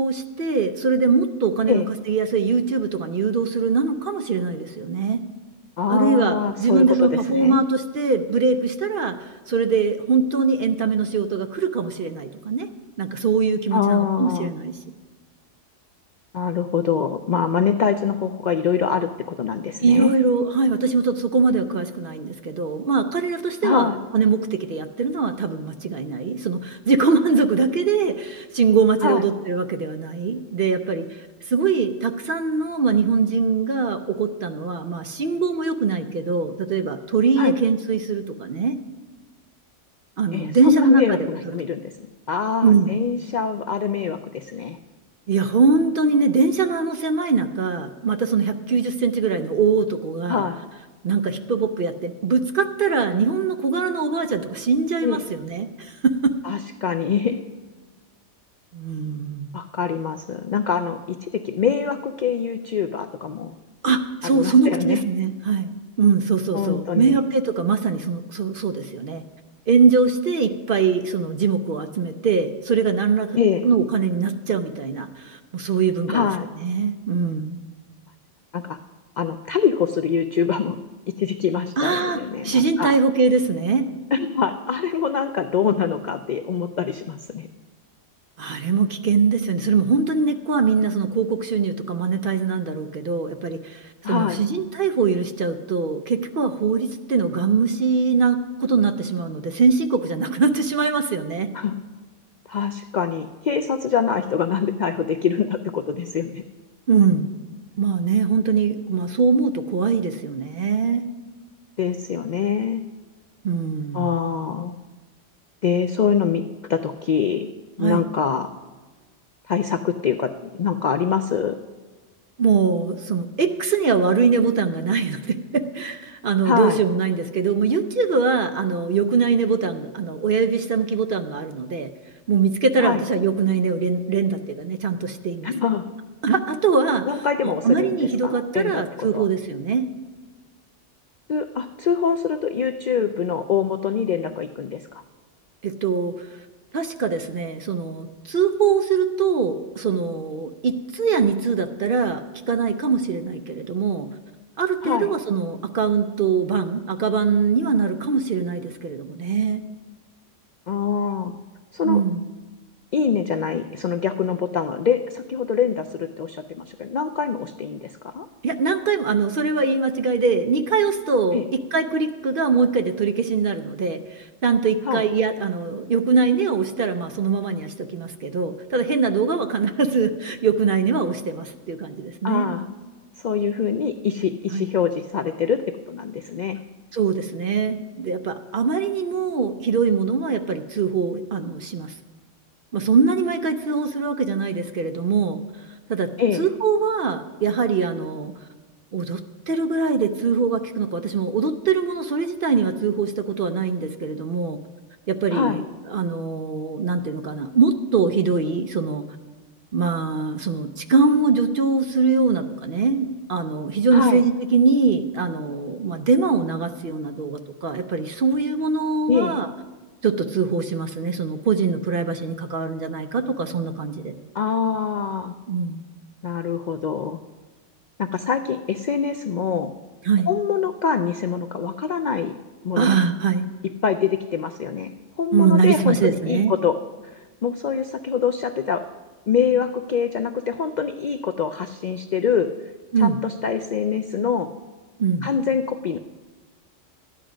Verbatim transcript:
をしてそれでもっとお金が稼ぎやすい YouTube とかに誘導するなのかもしれないですよね。あるいは自分でそのパフォーマーとしてブレイクしたらそれで本当にエンタメの仕事が来るかもしれないとかね、なんかそういう気持ちなのかもしれないし。なるほど。まあ、マネタイズの方法がいろいろあるってことなんですいろいね。ろ、はい、私もちょっとそこまでは詳しくないんですけど、まあ彼らとしてはは金目的でやってるのは多分間違いない。その自己満足だけで信号待ちい。で踊ってるわけではない。で、やっぱりすごいたくさんの、まあ、日本人が起こったのは、まあ信号も良くないけど、例えば鳥居はでい。懸垂するとかね、あのえ、電そん車のな迷中で惑な人踊もいる。るんです。あうあ、ん。電車はあれ迷惑ですね。いや、本当にね、電車のあの狭い中、またそのひゃくきゅうじゅっセンチぐらいの大男が、はなんかヒップホップやって、ぶつかったら日本の小柄のおばあちゃんとか死んじゃい。いまうん、すよね。確かに。うん。わかります。なんかあの、一時期、迷惑系 YouTuber とかもあ、ありそう、まそしのたよ口ですね。ね。はい。うん、そうそう本そ当う。迷惑に。系とかまさにその、そう、そうですよね。炎上していっぱいその耳目を集めて、それが何らかえのえ。お金になっちゃうみたいな、もうそういう文化ですよはい。ね。うん。なんか、あの、逮捕する YouTuber も一時期いましたよああ、ね。詩なん人逮捕か、系ですね。はい、あれもなんかどうなのかって思ったりしますね。あれも危険ですよね。それも本当に根っこはみんなその広告収入とかマネタイズなんだろうけど、やっぱりそのは私人逮捕を許しちゃうと、結局は法律っていうのがガン無視なことになってしまうので、先進国じゃなくなってしまいますよい。ね。確かに、警察じゃない人がなんで逮捕できるんだってことですよね。うん。まあね、本当に、まあそう思うと怖いですよね。ですよね。うん。ああ。で、そういうの見たとき、はなんい。か、対策っていうか、なんかありますもう、その X には悪いねボタンがないのであの、どうしようはもないんですけど、もう YouTube は、あの、良くないねボタンが、あの、親指下向きボタンがあるので、もう見つけたい。らは私い。は良くないねを連、連打っていうかね、ちゃんとしています。あ、あ、あとは、何回でももうあ押せまるりんにですひどかかった連打っらてこ通報でとすよね。つあ、通報すると YouTube の大元に連絡が行くんですかえっと、確かですね、その通報すると、そのいっ通やに通だったら聞かないかもしれないけれども、ある程は度い。はそのアカウントバン、赤バンにはなるかもしれないですけれどもね。ああ、そうの、ん。いいねじゃない、その逆のボタンは、れ、先ほど連打するっておっしゃってましたけど、何回も押していいんですかいや、何回も、あの、それは言い間違いで、にかい押すえと、え。いっかいクリックがもういっかいで取り消しになるので、ちゃんと1は回、いや、あの、良くないねを押したら、まあ、そのままにはしときますけど、ただ変な動画は必ず良くないねは押してますっていう感じですね。ああ、そういうふうに意思、意はい。思表示されてるってことなんですね。そうですね。で、やっぱあまりにもひどいものはやっぱり通報、あの、します。まあ、そんなに毎回通報するわけじゃないですけれども、ただえ通え。報はやはりあの、踊ってるぐらいで通報が効くのか、私も踊ってるものそれ自体には通報したことはないんですけれども、やっぱはり、い。あの、なんていうのかな、もっとひどい、その、まあ、その痴漢を助長するようなとかね、あの、非常には政い。治的に、あの、まあ、デマを流すような動画とか、やっぱりそういうものええ。は、ちょっと通報しますね。その個人のプライバシーに関わるんじゃないかとか、そんな感じで。あうん。あ、なるほど。なんか最近 エスエヌエス もはい。本物か偽物かわからないものがああ、はい。いっぱい出てきてますよね。本うん、物なりです本まし当ですにいいこね。と、もうそういう先ほどおっしゃってた迷惑系じゃなくて本当にいいことを発信してるうちゃんとん。した エスエヌエス のうん。完全コピー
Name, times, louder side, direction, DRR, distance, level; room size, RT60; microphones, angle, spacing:
voice 1, 0.0-5.2 5.9-9.2 9.5-12.7 13.0-14.7 19.8-23.9 24.1-38.8 40.2-41.3 42.6-42.9 45.3-50.4 51.0-56.4 58.7-59.5 63.8-65.7 66.0-69.2 69.7-73.4 73.6-76.3 76.6-77.6 81.8-83.9 88.4-101.5 106.9-107.3 107.8-111.0 113.4-114.2 117.8-118.1 122.4-131.9 132.3-135.5 136.2-137.0 137.4-139.9 145.6-146.1 146.7-152.2 152.5-154.1 154.6-159.6 161.8-162.2 168.4-171.4 171.7-182.5 184.5-184.7 186.9-191.9 192.7-195.4 195.9-196.1 196.4-198.3 198.9-199.2 199.5-204.6 205.1-205.6 205.9-209.0 209.7-219.5 220.0-224.1 225.5-225.8 230.0-230.3 232.8-233.5 235.3-236.5 242.9-243.2 245.0-245.3, right 5 dB, 55° right, 8 dB, 0.7 m, -22 dB
voice 2, 5.8-6.8 7.3-7.6 13.7-14.5 16.3-20.1 23.6-24.0 29.0-29.2 37.4-37.5 40.3-44.8 50.3-50.6 55.0-55.2 56.4-57.4 59.5-63.5 64.2-65.0 66.5-67.2 73.4-73.6 76.1-76.5 78.5-78.8 79.2-80.8 81.1-82.9 84.1-87.5 94.0-94.4 101.5-101.7 102.5-106.4 111.8-112.8 113.9-114.8 115.6-116.4 116.7-117.5 117.8-118.5 119.5-121.6 126.4-126.8 132.8-133.0 135.4-135.9 137.1-137.9 138.2-139.2 141.3-145.0 154.8-155.1 160.7-161.3 161.7-162.0 162.9-168.3 171.3-171.4 174.8-175.0 182.2-182.7 183.2-185.6 185.9-186.6 196.2-196.4 205.3-205.6 213.9-214.2 219.1-219.4 224.3-225.3 226.2-227.2 228.0-229.7 230.3-232.3 232.6-233.0 233.8-236.8 237.0-238.8 239.3-242.5 243.0-244.5 245.2-246.0, left 7 dB, 65° left, 9 dB, 0.4 m, -24 dB
12.5 x 10.0 x 5.0 m, 1.3 s
omnidirectional pair, 1.3 m